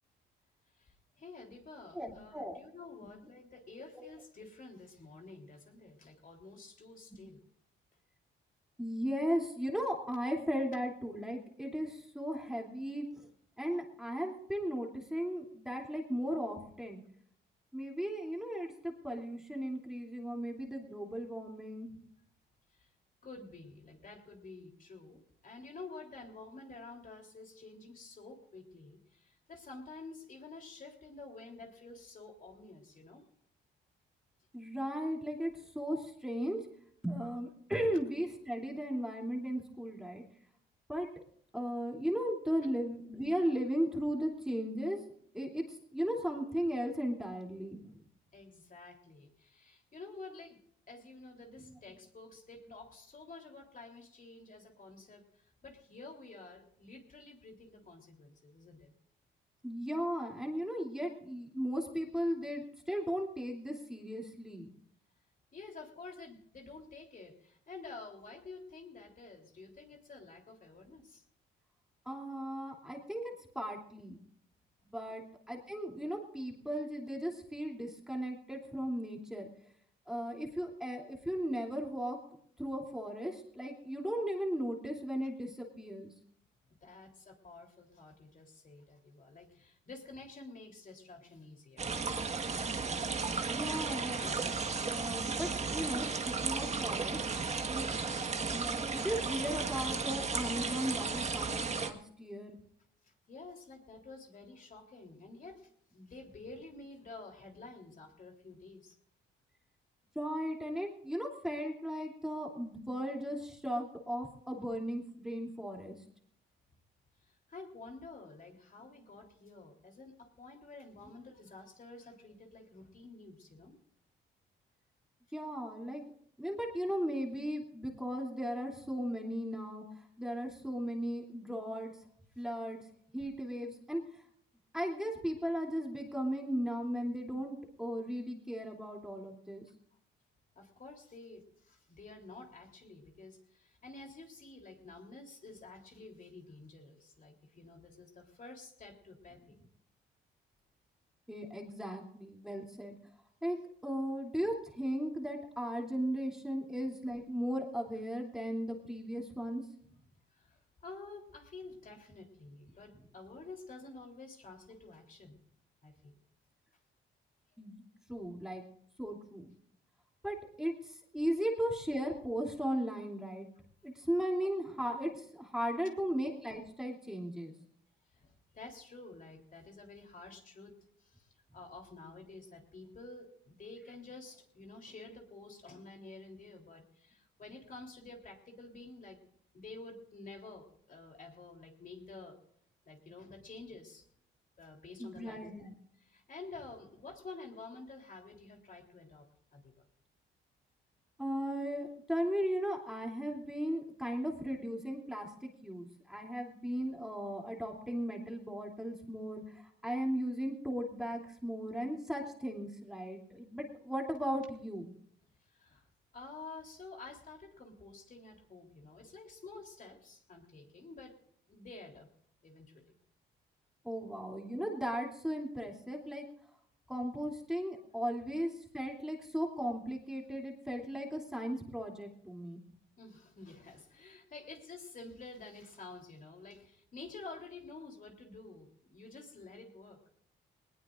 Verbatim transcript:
Hey Adiba, uh, do you know what? Like the air feels different this morning, doesn't it? Like almost too still. Yes, you know, I felt that too. Like, it is so heavy, and I have been noticing that like more often. Maybe, you know, it's the pollution increasing, or maybe the global warming. Could be, like that could be true. And you know what? The environment around us is changing so quickly that sometimes even a shift in the wind that feels so ominous, you know? Right, like it's so strange. Um, we study the environment in school, right? But uh, you know, the live we are living through the changes. i- It's you know something else entirely. Exactly. You know what, like as you know that this textbooks they talk so much about climate change as a concept, but here we are literally breathing the consequences, isn't it? Yeah, and you know, yet y- most people they still don't take this seriously. Yes, of course they, they don't take it. And uh, why do you think that is? Do you think it's a lack of awareness? Uh, I think it's partly, but I think you know people ju- they just feel disconnected from nature. Uh, if you uh, if you never walk through a forest, like you don't even notice when it disappears. That's a powerful thought you just said, Adiba. Like disconnection makes destruction easier. Yeah, right. Um, but you know, speaking of forest, like, uh, did you hear about the Amazon wildfires last year? Yes, like that was very shocking. And yet they barely made uh, headlines after a few days. Right, and it you know felt like the world just shrugged off a burning rainforest. I wonder like how we got here, as in a point where environmental disasters are treated like routine news, you know? Yeah, like yeah, but you know maybe because there are so many now, there are so many droughts, floods, heat waves, and I guess people are just becoming numb and they don't uh, really care about all of this. Of course they they are not actually, because and as you see, like numbness is actually very dangerous. Like if you know this is the first step to apathy. Yeah, exactly. Well said. Like, uh, do you think that our generation is like more aware than the previous ones? Uh, I feel definitely, but awareness doesn't always translate to action, I feel. True, like so true. But it's easy to share post online, right? It's I mean, ha- it's harder to make lifestyle changes. That's true. Like that is a very harsh truth uh, of nowadays, that people they can just you know share the post online here and there, but when it comes to their practical being, like they would never uh, ever like make the like you know the changes uh, based on the Right. lifestyle. And um, what's one environmental habit you have tried to adopt, Adiba? Uh, Tanvir, you know, I have been kind of reducing plastic use. I have been uh, adopting metal bottles more. I am using tote bags more and such things, right? But what about you? Uh, so I started composting at home, you know. It's like small steps I'm taking, but they add up eventually. Oh wow, you know, that's so impressive. Like, composting always felt like so complicated. It felt like a science project to me. Yes. Like it's just simpler than it sounds, you know. Like nature already knows what to do. You just let it work.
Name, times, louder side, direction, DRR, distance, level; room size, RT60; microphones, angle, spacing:
voice 1, 0.8-7.4 22.7-22.9 23.2-33.2 42.6-42.7 48.3-50.6 50.9-58.9 65.5-71.2 75.1-75.2 86.8-92.2 94.2-94.5 103.0-109.0 117.2-123.8 140.6-149.4 160.3-165.4 165.8-166.2 178.1-180.7 181.0-189.2 189.5-192.4 192.9-194.1 194.6-195.7 196.0-199.3 199.5-199.7 206.1-206.3 215.5-215.9 216.1-221.2 221.5-222.1 222.4-223.0 233.0-240.0, left 3 dB, 45° left, 2 dB, 3.5 m, -50 dB
voice 2, 1.9-2.6 3.0-3.1 3.9-4.0 8.8-13.3 13.6-17.0 17.7-21.9 34.5-36.6 37.0-40.2 40.9-41.1 41.5-45.0 45.3-47.9 59.6-64.7 72.0-74.2 74.9-79.5 80.1-82.2 82.6-86.1 93.5-94.5 94.8-97.2 97.7-97.9 98.5-102.6 110.1-116.0 125.3-126.0 126.4-129.8 130.2-131.9 132.4-132.8 133.1-134.2 134.7-139.6 149.4-149.5 151.3-152.9 153.4-153.6 153.8-159.6 167.6-168.6 169.0-169.5 170.2-173.5 173.8-177.5 195.0-195.7 201.2-214.9 223.8-226.2 226.9-232.6, equal, 5° right, 0 dB, 3.0 m, -36 dB
sound 1, 91.8-101.9, right 4 dB, 35° right, 1.6 m, -34 dB
20.5 x 20.0 x 2.6 m, 0.66 s
cardioid pair, 90°, 20 cm